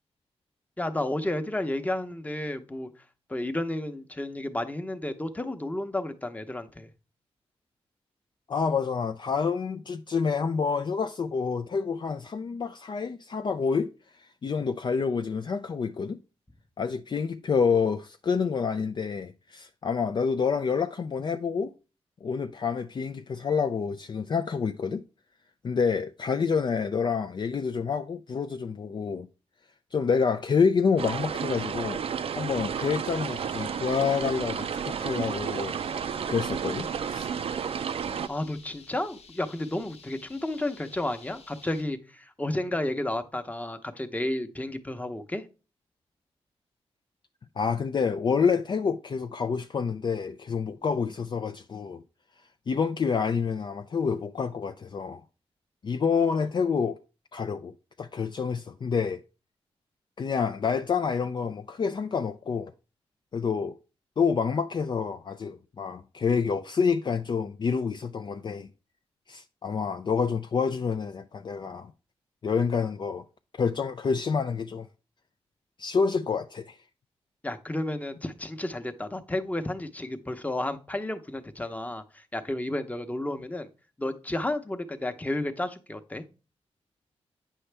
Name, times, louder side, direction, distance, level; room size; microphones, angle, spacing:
voice 1, 0.8-2.9 3.3-6.9 38.3-45.5 77.4-83.7 84.0-86.2, left 1 dB, 15° left, 0.8 m, -32 dB
voice 2, 8.5-16.2 16.8-21.7 22.2-25.0 25.6-29.3 29.9-32.0 32.4-35.8 36.0-37.3 47.6-52.0 52.7-55.2 55.8-57.0 57.3-57.7 58.0-59.2 60.2-62.7 63.3-63.8 64.2-68.7 69.3-71.9 72.4-73.2 73.5-74.9 75.8-76.8, left 5 dB, 45° left, 0.4 m, -28 dB
sound 1, 31.0-38.3, right 7 dB, 60° right, 0.4 m, -32 dB
sound 2, 32.7-41.8, left 5 dB, 75° left, 1.1 m, -53 dB
8.7 x 5.5 x 3.4 m
cardioid pair, 75°, 11 cm